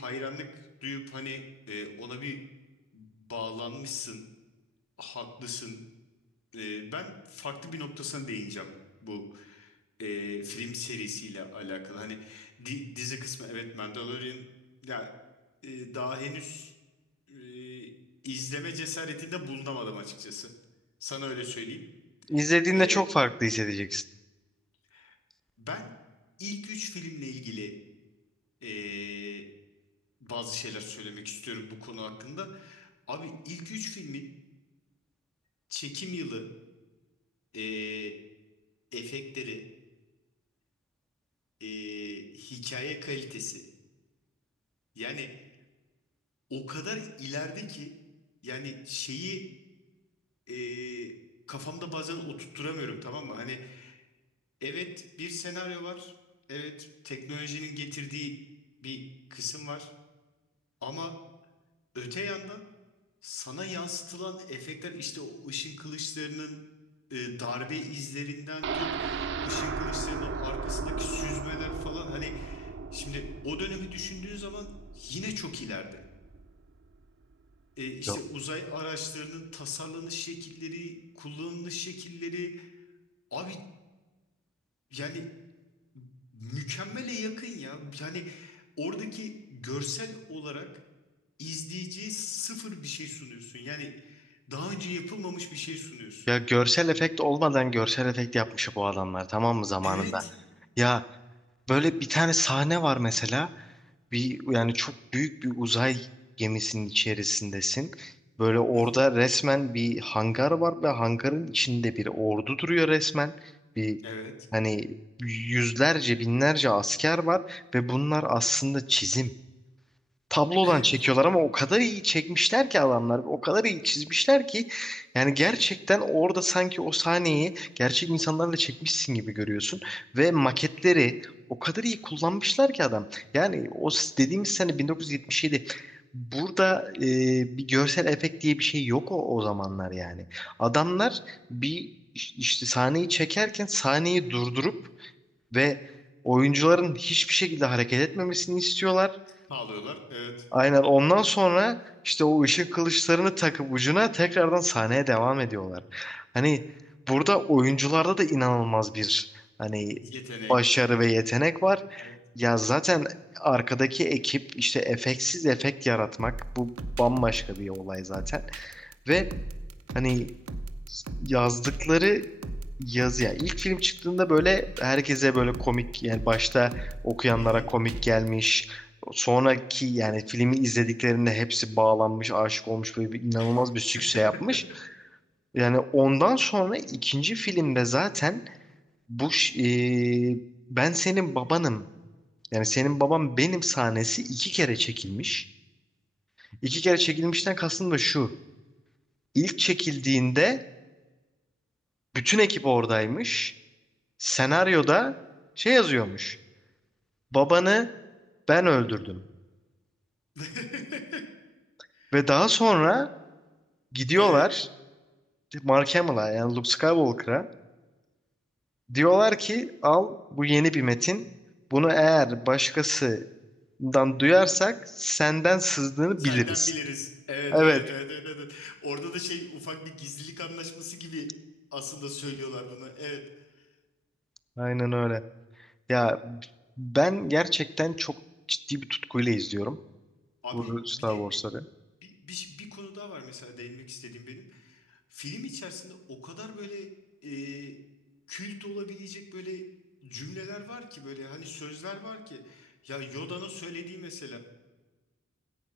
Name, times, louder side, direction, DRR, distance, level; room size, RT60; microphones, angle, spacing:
voice 1, 0.0-2.4 2.9-4.2 5.0-5.8 6.5-8.7 9.0-14.4 14.8-15.1 15.6-16.7 17.3-17.9 18.2-20.5 21.0-21.8 22.3-23.0 24.9-25.1 25.6-25.9 26.4-27.7 28.6-29.4 30.2-34.2 35.7-36.5 37.5-38.1 38.9-39.6 41.6-43.6 44.9-45.5 46.5-47.9 48.4-49.4 50.5-51.1 51.5-54.0 54.6-56.1 56.5-58.3 58.8-59.0 59.3-59.9 60.8-61.1 61.9-62.6 63.2-66.6 67.1-74.7 74.9-76.0 77.8-82.8 83.3-83.6 84.9-85.3 85.9-86.1 86.3-90.7 91.4-96.3 99.8-100.3 108.7-109.0 114.0-114.3 120.6-120.9 149.5-150.5 160.0-160.8 161.1-161.2 162.0-162.1 177.4-177.7 183.4-183.6 183.9-184.1 210.3-211.2 211.9-212.1 214.1-214.4 226.2-231.3 231.7-233.2 240.4-241.2 242.0-246.9 247.2-247.8 248.3-249.6 250.0-254.4, left 3 dB, 90° left, 4 dB, 1.6 m, -38 dB
voice 2, 22.3-24.0 78.1-78.2 96.3-100.2 100.8-101.0 101.7-103.6 104.1-106.1 106.4-108.1 108.4-113.3 113.8-114.0 114.5-114.9 115.2-119.3 120.3-131.3 131.6-141.9 142.2-145.1 145.5-145.8 146.2-149.2 150.5-151.8 152.0-156.6 157.1-159.3 159.6-160.0 160.5-166.7 167.0-169.3 169.9-170.3 170.9-172.3 172.8-184.6 185.5-188.6 189.1-190.4 190.7-191.8 192.5-195.4 196.6-198.3 199.3-200.6 202.1-203.5 204.2-205.1 205.6-206.4 207.3-207.9 208.5-209.2 212.1-213.1 213.9-214.7 215.5-217.5 218.9-221.3 221.7-223.2 223.8-226.7 227.5-227.8 234.6-235.2 235.9-236.4 236.8-238.1 238.5-239.8 240.5-241.6, equal, ahead, 14 dB, 0.3 m, -25 dB
sound 1, 68.6-76.5 76.8-76.9 77.3-77.4, right 4 dB, 55° right, 0.6 m, -35 dB
sound 2, 166.2-178.5, right 2 dB, 90° right, 0.8 m, -36 dB
15.5 x 8.4 x 5.8 m, 1.2 s
head